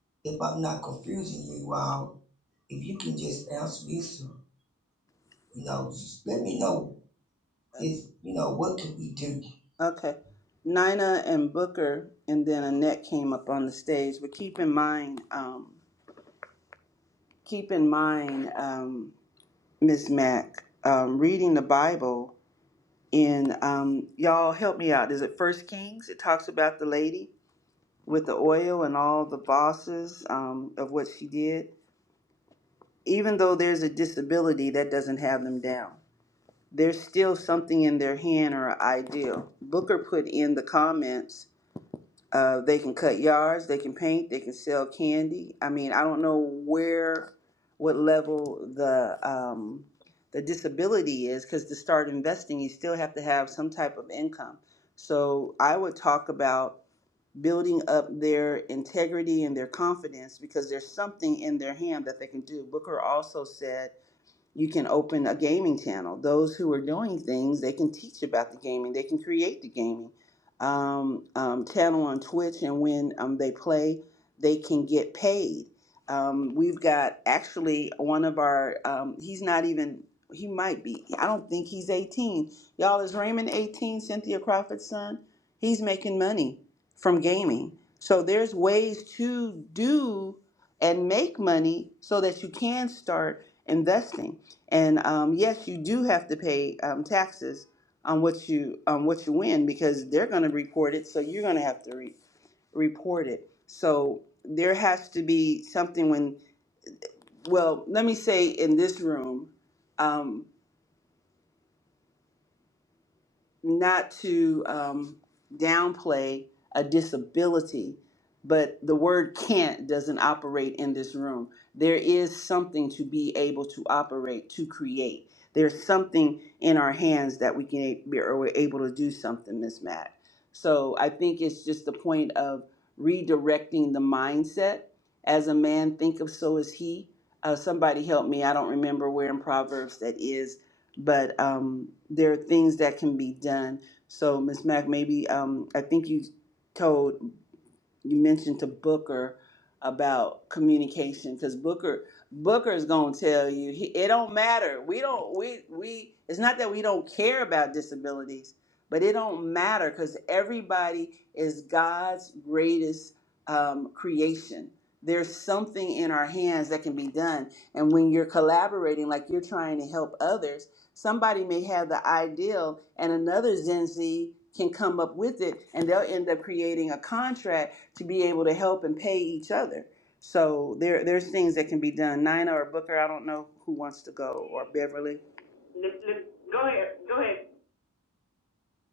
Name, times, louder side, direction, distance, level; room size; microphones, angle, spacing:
voice 1, 0.2-2.1 2.7-4.3 5.5-6.9 7.8-9.5, equal, ahead, 4.7 m, -32 dB
voice 2, 9.8-10.2 10.6-15.6 17.5-19.1 19.8-20.4 20.8-22.3 23.1-27.3 28.1-31.7 33.1-35.9 36.7-41.4 42.3-47.3 47.8-49.8 50.3-54.6 55.0-56.7 57.3-63.9 64.6-70.1 70.6-74.0 74.4-75.6 76.1-80.0 80.3-82.4 82.8-85.2 85.6-86.5 87.0-87.7 88.0-90.4 90.8-93.4 93.7-94.3 94.7-97.6 98.0-102.1 102.7-103.4 103.7-104.2 104.4-106.3 106.9-107.0 107.4-109.5 110.0-110.4 113.6-115.1 115.5-116.4 116.7-117.9 118.4-121.5 121.7-125.2 125.5-130.1 130.5-132.6 133.0-134.8 135.2-137.0 137.4-140.5 141.0-143.8 144.1-146.3 146.8-147.3 148.0-149.3 149.8-152.0 152.3-158.4 158.9-161.1 161.3-163.1 163.5-164.7 165.0-167.5 167.7-170.6 171.0-179.8 180.2-185.2, left 2 dB, 15° left, 0.5 m, -26 dB
voice 3, 185.7-187.4, left 4 dB, 85° left, 1.1 m, -29 dB
10.5 x 7.7 x 2.3 m
head